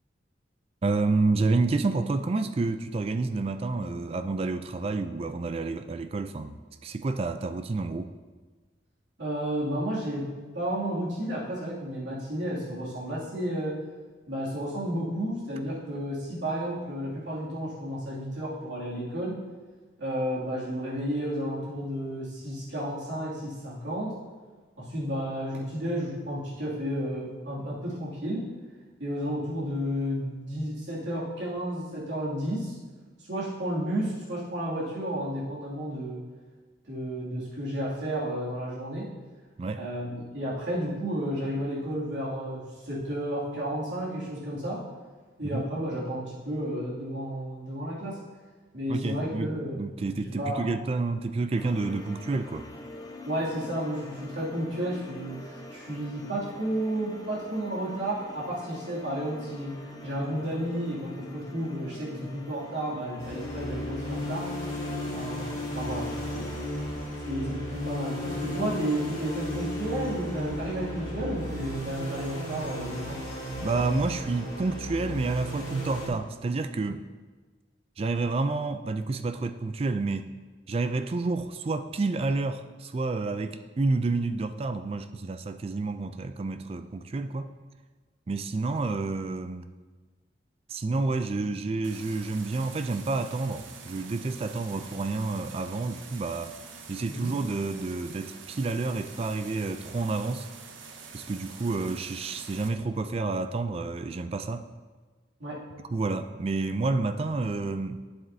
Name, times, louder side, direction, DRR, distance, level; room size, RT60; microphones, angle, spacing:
voice 1, 0.8-6.5 6.8-8.1 39.6-39.8 45.4-45.6 48.9-52.7 73.6-77.1 78.0-80.4 80.7-87.5 88.3-89.7 90.7-96.5 96.9-100.5 101.1-104.7 105.9-108.0, right 3 dB, 30° right, 9 dB, 0.3 m, -29 dB
voice 2, 9.2-10.3 10.5-13.8 14.3-19.4 20.0-24.1 24.8-28.5 29.0-32.7 33.3-36.2 36.9-39.1 39.7-44.9 45.4-48.2 48.7-49.9 50.1-50.8 53.2-55.4 55.7-59.7 60.0-64.5 65.1-66.5 67.3-73.2 97.1-97.3 105.4-105.6, equal, 70° right, -7 dB, 2.5 m, -32 dB
sound 1, 51.6-66.7, left 1 dB, 20° left, 0.6 m, -45 dB
sound 2, 63.2-76.1, equal, 45° left, 2.2 m, -34 dB
sound 3, 91.8-102.7, right 5 dB, 90° right, 0.8 m, -46 dB
9.1 x 7.6 x 2.7 m, 1.4 s
head